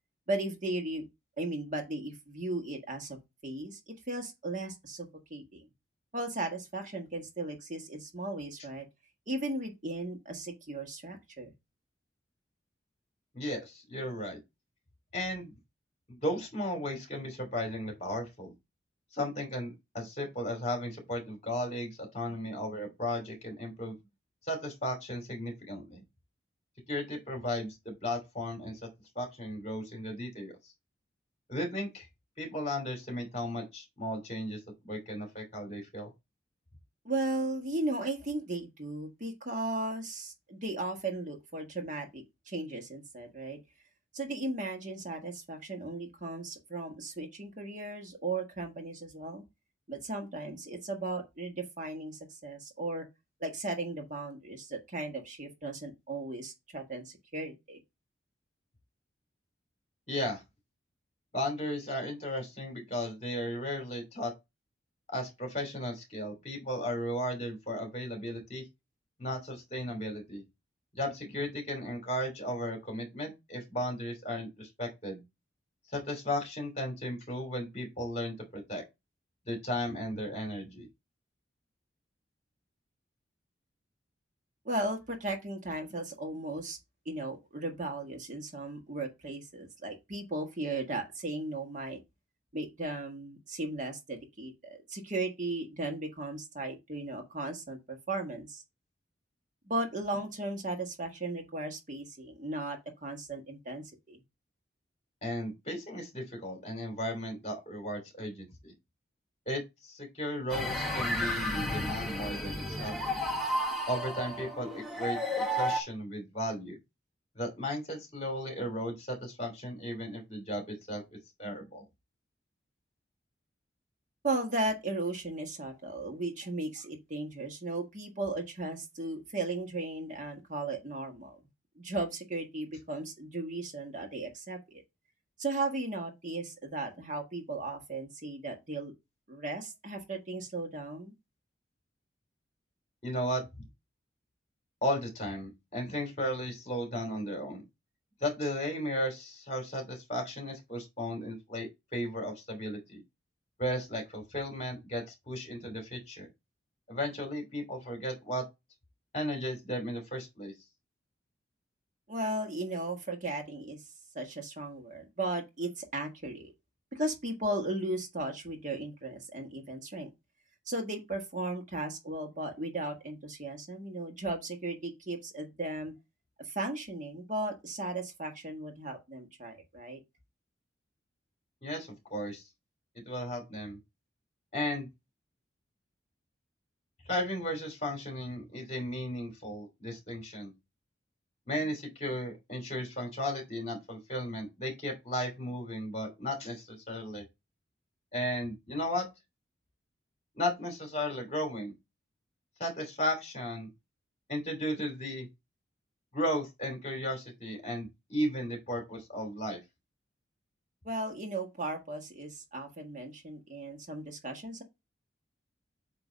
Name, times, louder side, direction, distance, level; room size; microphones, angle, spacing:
voice 1, 0.3-1.0 1.4-3.2 3.4-3.8 4.1-5.7 6.1-8.8 9.3-11.5 37.0-43.6 44.1-49.4 49.9-53.0 53.4-57.8 84.6-86.8 87.0-92.0 92.5-98.6 99.7-104.2 124.2-131.4 131.8-134.8 135.4-138.9 139.3-141.1 162.1-163.8 164.1-166.5 166.9-170.1 170.7-175.9 176.4-180.0 210.8-214.6, right 2 dB, 40° right, 1.5 m, -36 dB
voice 2, 13.3-14.4 15.1-15.5 16.1-18.5 19.1-24.0 24.4-26.0 26.9-28.8 29.1-30.5 31.5-32.1 32.4-36.1 60.1-60.4 61.3-64.3 65.1-68.6 69.2-70.4 70.9-75.2 75.9-78.8 79.5-80.9 105.2-108.7 109.5-113.1 113.9-116.8 117.3-121.0 121.4-121.8 143.0-143.7 144.8-147.6 148.2-153.0 153.6-156.3 156.9-158.5 159.1-160.5 181.6-182.4 183.1-183.8 184.5-184.9 187.0-190.5 191.5-197.2 198.1-199.1 200.3-201.7 202.6-203.7 204.3-205.3 206.1-209.6, equal, 35° left, 2.6 m, -35 dB
sound 1, 110.5-115.8, equal, ahead, 1.2 m, -32 dB
8.3 x 3.0 x 5.0 m
head